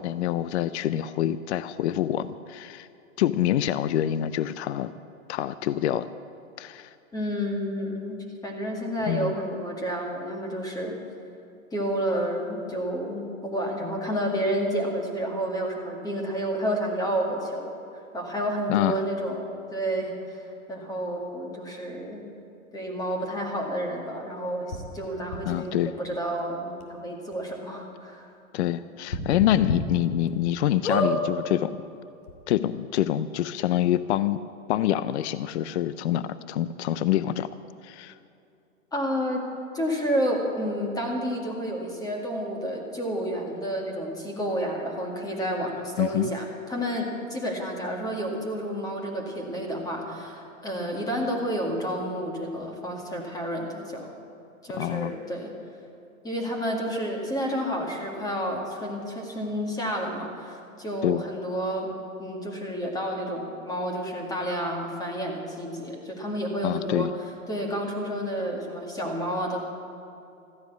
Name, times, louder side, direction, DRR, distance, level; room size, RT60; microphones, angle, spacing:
voice 1, 0.0-2.9 3.2-4.9 5.3-6.1 6.6-6.9 9.0-9.3 18.7-19.0 25.5-26.0 28.5-31.8 32.5-34.4 34.7-37.5 37.8-38.1 46.0-46.3 54.7-55.1 61.0-61.2 66.6-67.1, left 12 dB, 55° left, 15 dB, 0.5 m, -26 dB
voice 2, 7.1-10.9 11.7-17.7 18.1-20.4 20.7-22.2 22.7-28.3 38.9-39.4 39.7-54.2 54.6-55.5 56.2-61.9 62.2-67.1 67.5-69.6, equal, 10° left, 1 dB, 1.9 m, -30 dB
sound 1, 24.7-24.8 25.3-25.4 26.4-26.5 26.8-26.9 27.3-27.4 29.1-29.8 30.3-30.4 30.8-31.1 32.0-32.1 32.2-32.3, left 2 dB, 80° left, 2.7 m, -27 dB
14.5 x 10.0 x 8.1 m, 2.7 s
hypercardioid pair, 145°, 42 cm